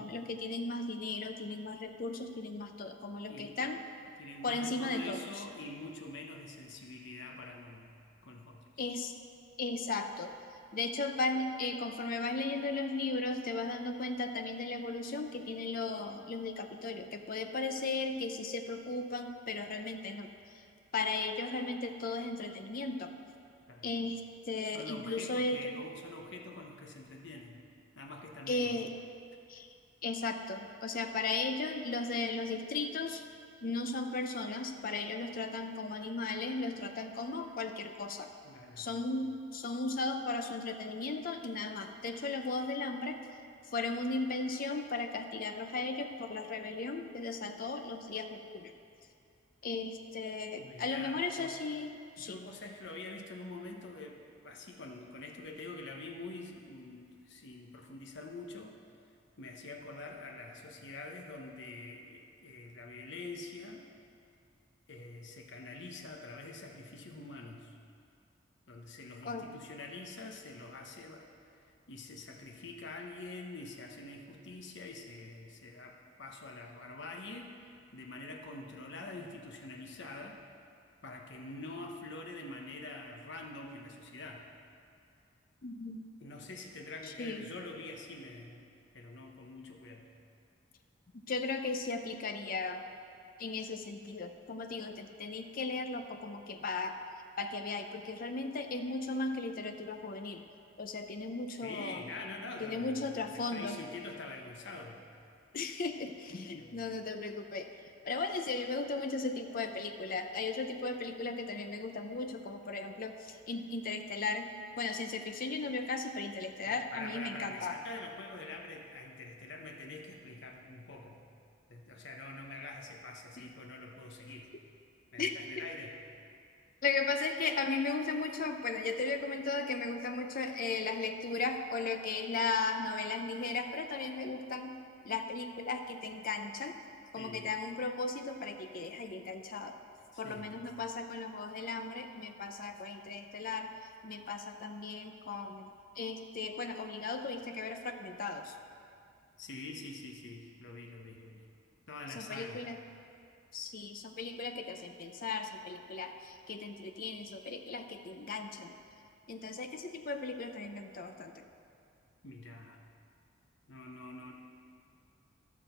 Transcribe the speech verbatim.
los que tienen más dinero, tienen más recursos, tienen más todo, como los que están tienen por encima de todos. Y mucho menos de sensibilidad para con, con los otros. Es exacto. De hecho, van, eh, conforme vas leyendo los libros, te vas dando cuenta también de la evolución que tienen lo, los del Capitolio, que puede parecer que sí se preocupan, pero realmente no. Para ellos realmente todo es entretenimiento. Este, son incluso objetos, el, son objetos con los que se entretienen, nada más que están eh, exacto. O sea, para ellos los de los distritos no son personas, para ellos los tratan como animales, los tratan como cualquier cosa. Son, son usados para su entretenimiento y nada más. De hecho, los Juegos del Hambre fueron una invención para castigarlos a ellos por la rebelión que desató los días oscuros. Este, a lo mejor eso sí... Yo, vos sabés que lo había visto en un momento que, así con, con esto que te digo, que la vi muy sin, sin profundizar mucho, me hacía acordar a las sociedades donde eh, la violencia eh, se canaliza a través de sacrificios humanos, donde se los institucionaliza, se los hace y se sacrifica a alguien y se hace una injusticia y se, se da paso a la barbarie de manera controlada e institucionalizada para que no aflore de manera random en la sociedad. No sé si tendrá que ver, sí. Yo lo vi así, pero no con mucho cuidado. Yo creo que sí aplicaría en ese sentido. Como te digo, tenéis que leerlo como que para... para que veáis, porque realmente es mucho más que literatura juvenil, o sea, tiene mucho, sí, no, no, no, tiene no, mucho no, trasfondo. Estoy sintiendo hasta avergonzado. No, no te preocupes. Pero bueno, sí, a mí me gusta mucho ese tipo de películas. Hay otro tipo de películas que también me gustan mucho, como por ejemplo Interestelar. Bueno, ciencia ficción yo no veo casi, pero Interestelar a mí para, me para encanta. Para de los Juegos del Hambre a Interestelar me tenés que explicar un poco. O sea, no, no me hagas ese pase así, pues no lo puedo seguir. Me dejas en el aire. Lo que pasa es que a mí me gusta mucho, bueno, ya te había comentado que me gustan mucho eh, las lecturas o lo que es las novelas ligeras, pero también me gustan las películas que te enganchan, como sí. que te dan un propósito para que quedes ahí enganchado. Por sí. lo menos me pasa con los Juegos del Hambre, me pasa con Interestelar, me pasa también con, este, bueno, obligado tuviste que ver Fragmentados. Sí, sí, sí, sí, lo vi, lo vi, lo vi. Todas las Son películas. Sí, son películas que te hacen pensar, son películas que te entretienen, son películas que te enganchan. Entonces, ese tipo de películas también me gusta bastante. Mira, no, no, no.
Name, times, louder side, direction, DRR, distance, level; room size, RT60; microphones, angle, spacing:
voice 1, 0.0-3.8 4.4-5.3 8.8-9.2 9.6-10.3 10.7-20.6 20.9-23.1 23.8-24.2 24.5-25.8 28.5-28.9 29.5-29.7 30.0-33.2 33.6-38.3 38.8-43.2 43.7-48.7 49.6-52.4 69.2-69.5 85.6-86.1 87.2-87.5 91.1-92.8 93.4-97.0 97.4-100.4 100.8-102.0 102.6-103.8 105.5-107.7 108.0-114.5 114.8-117.8 125.2-125.4 126.8-134.8 135.0-136.7 137.1-139.8 140.2-143.7 144.0-145.7 146.0-148.5 152.1-152.8 153.5-158.8 159.3-161.4, left 3 dB, 50° left, 6 dB, 0.6 m, -36 dB
voice 2, 3.3-3.7 4.2-7.9 8.2-8.9 23.7-23.9 24.6-27.6 27.9-28.8 38.4-39.0 50.6-51.5 52.2-58.8 59.4-63.9 64.9-67.8 68.7-71.3 71.6-80.4 81.0-84.5 86.2-88.7 88.9-90.1 101.5-105.1 106.4-106.8 116.6-121.2 121.7-124.5 125.1-126.0 137.2-137.5 140.1-140.6 149.4-151.5 151.9-152.7 162.2-162.8 163.7-164.3, left 2 dB, 65° left, 2 dB, 1.0 m, -46 dB
13.5 x 6.1 x 4.5 m, 2.4 s
head